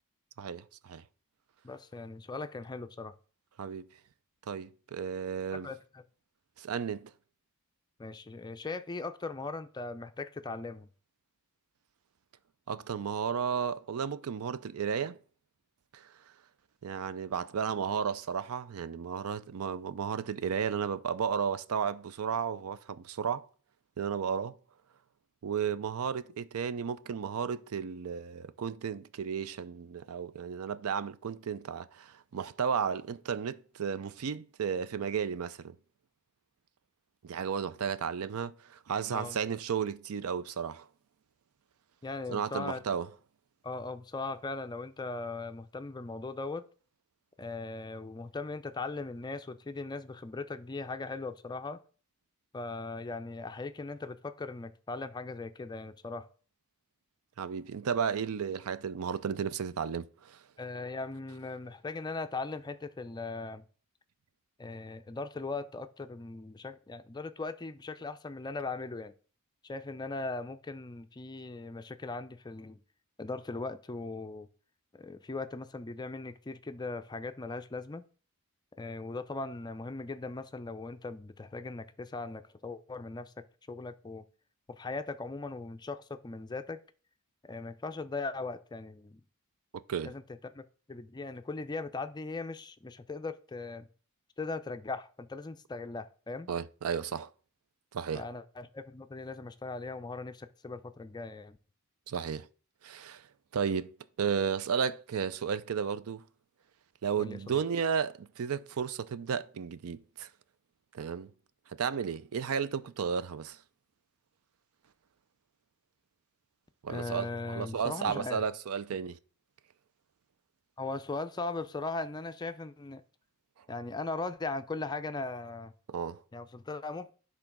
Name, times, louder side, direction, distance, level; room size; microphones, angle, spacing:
voice 1, 0.4-1.0 3.6-3.9 4.5-5.7 6.6-7.1 12.7-15.2 15.9-16.0 16.8-23.5 24.0-24.5 25.4-35.7 37.2-40.9 42.3-43.1 57.4-60.4 89.7-90.1 96.5-97.3 97.9-98.3 102.1-102.5 102.8-103.2 103.5-106.2 107.0-110.3 110.9-111.3 111.7-113.6 116.8-119.2 125.9-126.2, right 7 dB, 70° right, 0.4 m, -33 dB
voice 2, 1.6-3.1 5.5-6.0 8.0-10.9 39.1-39.4 42.0-42.8 43.6-46.6 47.4-51.8 52.5-56.3 60.6-63.7 64.6-69.1 69.6-72.8 73.2-74.5 74.9-78.0 78.8-83.3 83.7-84.2 84.7-86.8 87.4-89.2 90.0-93.9 94.4-96.5 98.1-101.6 107.2-107.6 116.9-118.4 120.8-123.0 123.7-125.7 126.3-127.1, left 3 dB, 20° left, 0.4 m, -39 dB
10.0 x 3.8 x 5.9 m
head